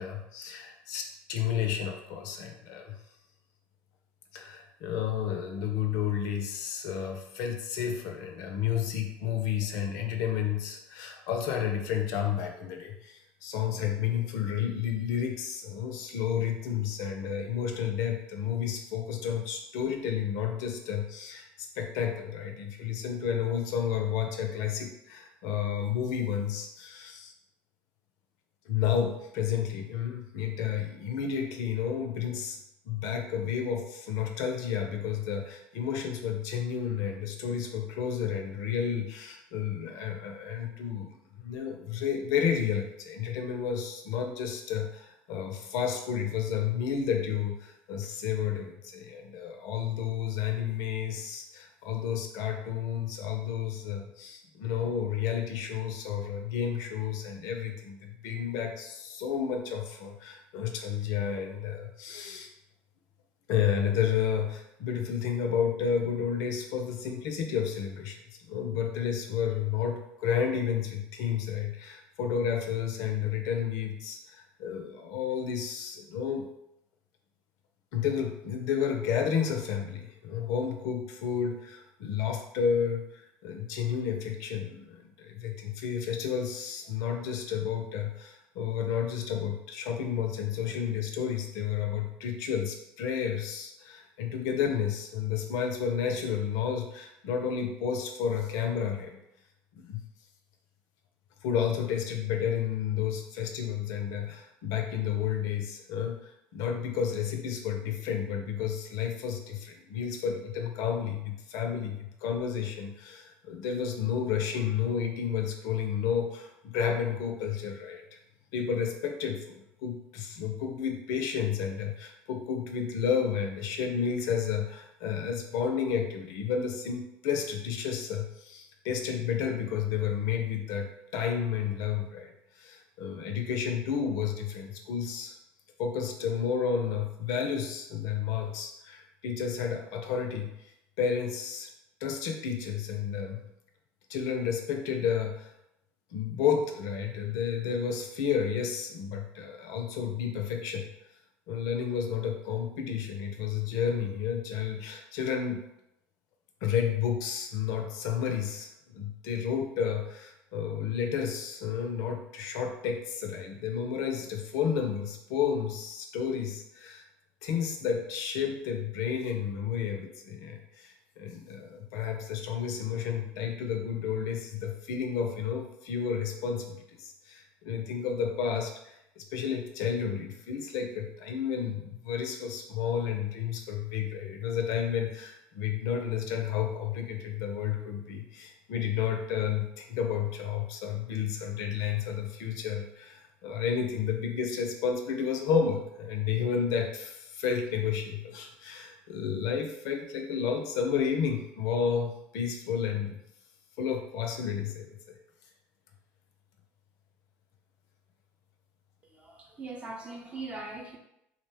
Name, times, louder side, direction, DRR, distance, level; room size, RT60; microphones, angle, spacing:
voice 1, 0.0-3.0 4.3-27.3 28.7-32.6 32.9-62.5 63.5-76.4 77.9-99.2 99.7-100.1 101.4-118.2 118.5-135.4 135.8-141.7 142.0-143.5 144.1-145.5 146.1-150.9 151.5-155.6 156.6-167.0 167.4-203.2 203.8-205.2, left 8 dB, 70° left, 4 dB, 0.4 m, -31 dB
voice 2, 209.1-211.0, right 3 dB, 20° right, 1 dB, 0.5 m, -40 dB
2.4 x 2.1 x 3.3 m, 0.84 s
supercardioid pair, 95°, 6 cm